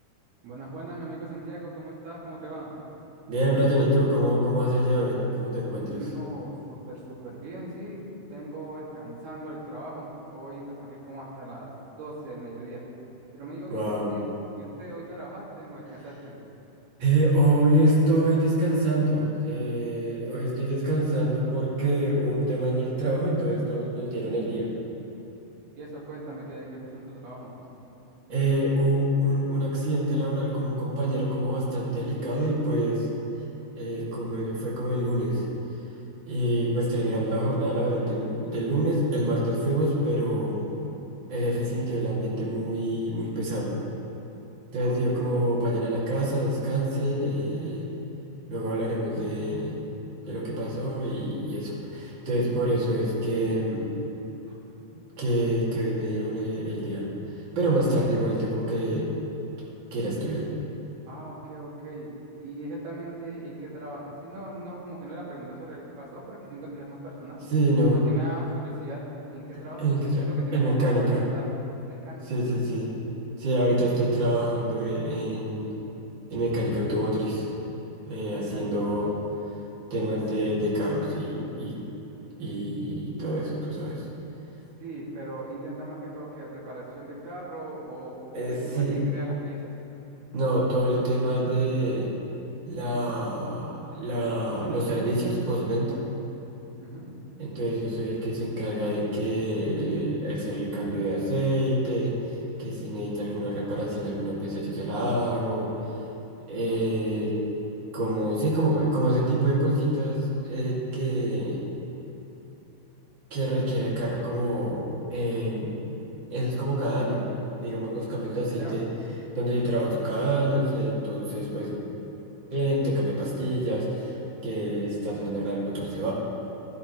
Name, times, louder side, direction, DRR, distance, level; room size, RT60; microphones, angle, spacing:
voice 1, 0.4-2.8 5.7-11.7 12.0-12.8 13.3-14.3 14.6-16.4 25.8-27.5 44.8-45.6 57.7-58.3 61.1-67.4 68.1-69.0 69.3-69.8 70.2-71.4 71.9-72.3 78.3-79.0 84.8-89.7 96.8-97.1 118.4-118.8, right 1 dB, 90° right, -6 dB, 4.3 m, -39 dB
voice 2, 3.3-6.0 13.7-14.1 17.0-24.7 28.3-33.1 33.7-35.4 36.3-40.7 41.3-43.7 44.7-47.9 48.5-49.8 50.3-53.9 55.2-57.1 57.6-59.1 59.9-60.5 67.5-68.0 69.5-70.2 70.5-71.2 72.3-72.9 73.4-75.7 76.3-77.4 78.1-79.1 79.9-81.8 82.4-84.0 88.3-89.0 90.3-92.1 92.7-96.0 97.4-102.1 102.6-105.7 106.5-107.4 107.9-111.6 113.3-114.8 115.1-115.7 116.3-117.3 117.6-118.9 119.3-121.7 122.5-124.1 124.4-126.1, right 1 dB, 35° right, -6 dB, 2.6 m, -26 dB
16.0 x 12.0 x 3.2 m, 3.0 s
omnidirectional pair, 4.4 m